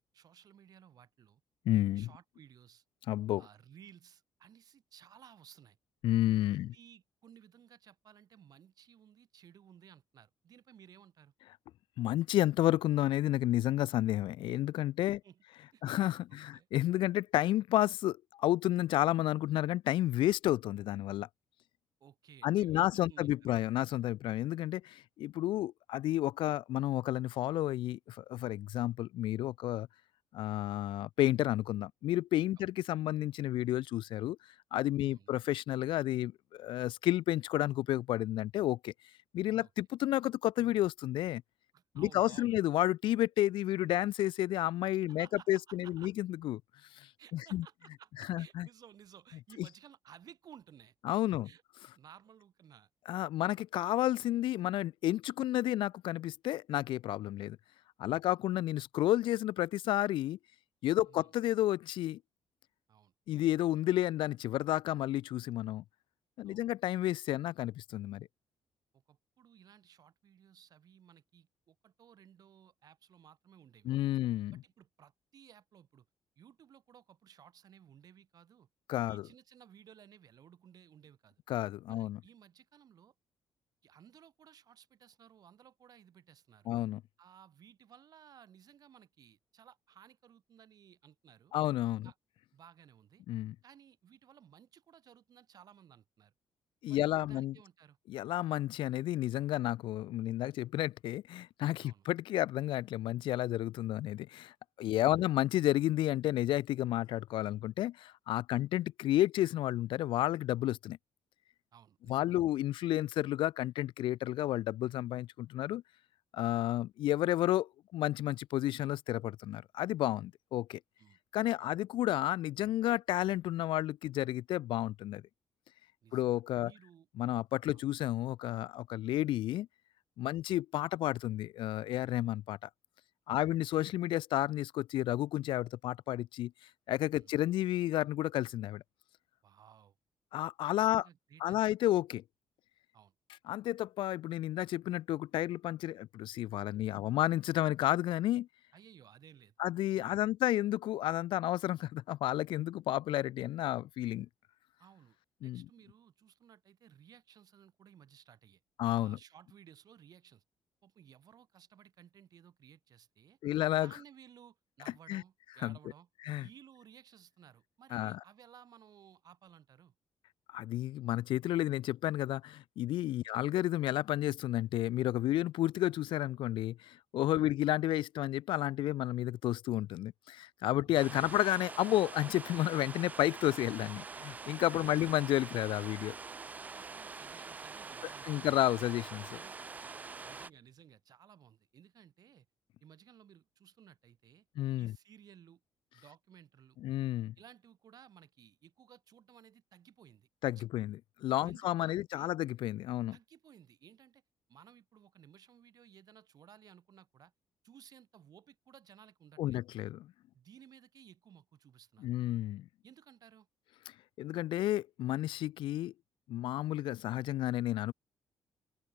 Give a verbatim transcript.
Social మీడియాలో వాటిల్లో హ్మ్. షార్ట్ వీడియోస్, అబ్బో! ఆహ్, రీల్స్ అనేసి చాలా వస్తున్నాయి. హ్మ్. ఇది కొన్ని విధంగా చెప్పాలంటే మంచి ఉంది, చెడు ఉంది అంటున్నారు. దీనిపై మీరేమంటారు? మంచి ఎంత వరకుందో అనేది నాకు నిజంగా సందేహమే. ఎందుకంటే ఓకే. ఎందుకంటే టైమ్ పాస్ అవుతుందని చాలామంది అనుకుంటున్నారు గానీ, టైమ్ వేస్ట్ అవుతుంది దానివల్ల. ఓకే. అని నా సొంత మీరేమనుకుంటున్నారు? అభిప్రాయం. నా సొంత అభిప్రాయం. ఎందుకంటే ఇప్పుడు అది ఒక మనం ఒకళ్ళని ఫాలో అయ్యి ఫ ఫర్ ఎగ్జాంపుల్ మీరు ఒక ఆహ్, పెయింటర్ అనుకుందాం. మీరు ఓకే. పెయింటర్‌కి సంబంధించిన వీడియోలు చూసారు. అది మీ హ్మ్. ప్రొఫెషనల్‌గా అది ఆహ్, స్కిల్ పెంచుకోవడానికి ఉపయోగపడిందంటే ఓకే. మీరిలా ఓకే. తిప్పుతున్న కొద్దీ కొత్త వీడియో వస్తుందే. అవును. మీకవసరం అవును. లేదు. వాడు టీ పెట్టేది, వీడు డాన్స్ ఏసేది, ఆ అమ్మాయి మేకప్ ఏసుకునేది మీకెందుకు? నిజం. నిజం. ఈ మధ్య కాలంలో అవెక్కువుంటున్నాయి. అవును. నార్మల్ కన్నా. ఆ! మనకి కావాల్సింది మనం ఎంచుకున్నది నాకు కనిపిస్తే నాకే ప్రాబ్లమ్ లేదు. అలా కాకుండా నేను స్క్రోల్ చేసిన ప్రతిసారి ఏదో హ్మ్. కొత్తదేదో వచ్చి, అవును. ఇది ఏదో ఉందిలే అని దాన్ని చివరిదాకా మళ్ళీ చూసి మనం అవును. నిజంగా టైమ్ వేస్టే అని నాకనిపిస్తుంది మరి. ఒకప్పుడు ఇలాంటి షార్ట్ వీడియోస్ అవి మనకి ఒకటో, రెండో యాప్స్‌లో మాత్రమే ఉండేవి. హ్మ్. బట్ ఇప్పుడు ప్రతి యాప్‌లో ఇప్పుడు యూట్యూబ్‌లో కూడా ఒకప్పుడు షార్ట్స్ అనేవి ఉండేవి కాదు. ఈ కాదు. చిన్న చిన్న వీడియోలనేవి ఎలౌడ్‌కుండే ఉండేవి కాదు. కాదు. కానీ అవును. ఈ మధ్య కాలంలో అందులో కూడా షార్ట్స్ పెట్టేస్తున్నారు. అందులో కూడా ఇది పెట్టేస్తున్నారు. అవును. ఆహ్, వీటి వల్ల నిజంగా మనకి చాలా హాని కలుగుతుందని అంటున్నారు. అవును. అవును. బా బాగానే ఉంది. హ్మ్. కానీ వీటి వల్ల మంచి కూడా జరుగుతుందని చాలామంది అంటున్నారు. మరి ఎలా మం దానికేమంటారు? ఎలా మంచి అనేది నిజంగా నాకు నేనిందాక చెప్పినట్టే అవును. నాకిప్పటికీ అర్థం కావట్లే మంచి ఎలా జరుగుతుందో అనేది. ఏమన్నా మంచి జరిగింది అంటే నిజాయితీగా మాట్లాడుకోవాలనుకుంటే, ఆ కంటెంట్ క్రియేట్ చేసిన వాళ్ళుంటారే వాళ్ళకి డబ్బులొస్తున్నాయి. అవును. నిజమే. వాళ్ళు ఇన్‌ఫ్లుయెన్సర్‌లుగా, కంటెంట్ క్రియేటర్‌లుగా వాళ్ళు డబ్బులు సంపాదించుకుంటున్నారు. ఆహ్, ఎవరెవరో మంచి మంచి పొజిషన్‌లో స్థిరపడుతున్నారు. అది బావుంది. ఓకే. హ్మ్. కానీ అది కూడా నిజంగా టాలెంట్ ఉన్న వాళ్ళకి జరిగితే బావుంటుందది. ఇప్పుడు నిజంగా. ఒక మీరు మనం అప్పట్లో అవును. చూసాము. ఒక, ఒక లేడీ అవును. మంచి పాట పాడుతుంది. ఆహ్, ఏఆర్ రెహమాన్ పాట. అవును. ఆవిడని సోషల్ మీడియా స్టార్‌ని తీసుకొచ్చి 'రఘు' కుంచి ఆవిడతో పాట పాడిచ్చి ఏకంగా హ్మ్. చిరంజీవి గారిని కూడా కలిసిందావిడ. వావ్! ఆ! అలా, నిజంగా గ్రేట్ అలా అది. అయితే ఓకే. అవును. అంతే తప్ప ఇప్పుడు నేను ఇందాక చెప్పినట్టు ఒక టైర్‌లు పంక్చర్ ఇప్పుడు సీ వాళ్ళని అవమానించడం అని కాదు గానీ, అయ్యయ్యో! అదేం లేదు. అది నిజంగా. అదంతా ఎందుకు? అదంతా అనవసరం కదా! వాళ్ళకెందుకు పాపులారిటీ అని నా ఫీలింగ్. అవును. హ్మ్. నెక్స్ట్ మీరు చూస్తున్నట్టయితే రియాక్షన్స్ అనేవి కూడా ఈ మధ్య స్టార్ట్ అయ్యాయి. ఆహ్, అవును. షార్ట్ వీడియోస్‌లో రియాక్షన్స్. పాపం ఎవరో కష్టపడి కంటెంట్ ఏదో క్రియేట్ చేస్తే, వీళ్ళలా దాన్ని వీళ్ళు నవ్వడం, అంతే. ఏడవడం ఈళ్ళు రియాక్షన్స్ ఇస్తున్నారు. మరి ఆ! అవెలా మనం ఆపాలంటారు? అది మన చేతిలో లేదు. నేను చెప్పాను గదా! ఇది ఈ ఆల్గారిథం ఎలా పనిజేస్తుందంటే, మీరొక వీడియోని పూర్తిగా చూసారనుకోండి, ఓహో! అవును. వీడికి ఇలాంటివే ఇష్టం అని జెప్పి అలాంటివే మన మీదకి తోస్తూ ఉంటుంది. కాబట్టి అది కనపడగానే అమ్మో! అని చెప్పి మనం వెంటనే పైకి తోసేయాలి దాన్ని. ఇంకప్పుడు మళ్ళీ మన జోలికి రాదు ఆ వీడియో. నెక్స్ట్ మనకు సజెషన్స్ అవి ఇంక రావంటారు. రావు సజెషన్స్. నిజంగా. నిజంగా. చాలా బావుంది. ఎందుకంటే, ఈ మధ్య కాలంలో మీరు చూస్తున్నట్టయితే, ఈ హ్మ్. సీరియల్‌లు, డాక్యుమెంటరీలు హ్మ్. ఇలాంటివి కూడా మనకి ఎక్కువగా చూడడం అనేది తగ్గిపోయింది. తగ్గిపోయింది. లాంగ్ ఫార్మ్ ఎందుకు అనేది అంటే చాలా తగ్గిపోయింది. అవును. తగ్గిపోయింది. ఏంటంటే, మనం ఇప్పుడు ఒక నిమిషం వీడియో ఏదైనా చూడాలి అనుకున్నా కూడా, చూసేంత ఓపిక కూడా జనాలకి ఉండట్లేదు. ఉండట్లేదు. దీని మీదకే ఎక్కువ మక్కువ చూపిస్తున్నారు. హ్మ్. ఎందుకంటారు? ఎందుకంటే మనిషికి మామూలుగా సహజంగానే నేను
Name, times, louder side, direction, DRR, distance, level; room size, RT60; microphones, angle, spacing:
voice 1, 0.1-1.4 2.0-2.8 3.4-5.8 6.5-11.3 15.2-15.4 15.7-15.8 16.3-16.7 22.0-23.6 32.6-32.7 35.0-35.4 39.6-39.7 41.7-42.5 45.1-46.1 47.2-50.9 51.4-51.6 51.9-52.9 58.2-58.4 61.1-61.3 62.9-63.1 66.4-66.7 68.9-73.9 74.5-76.1 76.4-78.7 79.1-81.4 81.9-83.1 83.8-86.7 87.2-91.6 92.0-92.1 92.5-93.2 93.6-96.3 96.9-98.0 101.8-102.1 105.1-105.3 108.5-108.6 111.7-112.4 121.0-121.2 121.6-121.7 126.0-127.1 127.7-127.8 130.3-130.4 133.3-133.5 137.2-137.3 139.4-140.0 140.8-141.7 142.9-143.1 146.9-147.0 148.7-149.5 149.9-150.2 154.8-158.6 159.0-160.4 160.8-163.4 163.7-166.1 166.4-169.9 173.2-173.3 177.3-177.5 180.8-181.3 184.9-185.0 186.6-188.5 189.4-190.0 190.3-192.5 192.8-194.5 194.8-195.6 195.9-196.8 197.4-200.3 200.6-200.7 201.4-202.3 203.1-204.2 204.5-207.3 207.6-209.6 210.3-212.1 212.8-213.5, right 9 dB, 50° right, 3.6 m, -58 dB
voice 2, 1.7-2.1 3.1-3.4 6.0-6.7 12.0-15.2 15.8-21.3 22.4-29.9 30.3-34.4 34.7-38.9 39.3-41.4 42.0-46.6 47.0-47.6 48.3-48.7 49.6-49.7 51.0-51.5 53.1-57.6 58.0-60.4 60.8-62.2 63.3-65.8 66.4-68.3 73.8-74.6 78.9-79.3 81.5-82.2 86.7-87.0 91.5-92.1 93.3-93.6 96.8-97.5 98.1-104.5 104.8-111.0 112.1-115.8 116.3-120.8 121.3-125.2 126.1-126.7 127.2-129.7 130.2-132.7 133.3-136.5 136.9-138.8 140.3-141.1 141.4-142.2 143.5-148.5 149.6-154.3 155.4-155.7 158.8-159.2 163.4-163.9 165.1-165.2 165.6-165.7 166.3-166.5 167.9-168.2 170.5-186.2 188.3-189.4 194.6-194.9 196.8-197.3 200.4-203.2 209.4-210.1 212.0-212.7 214.2-215.9 216.3-217.9, left 14 dB, 75° left, 0.4 m, -31 dB
sound 1, 180.9-190.5, right 4 dB, 20° right, 0.4 m, -45 dB
open air
cardioid pair, 180°, 9 cm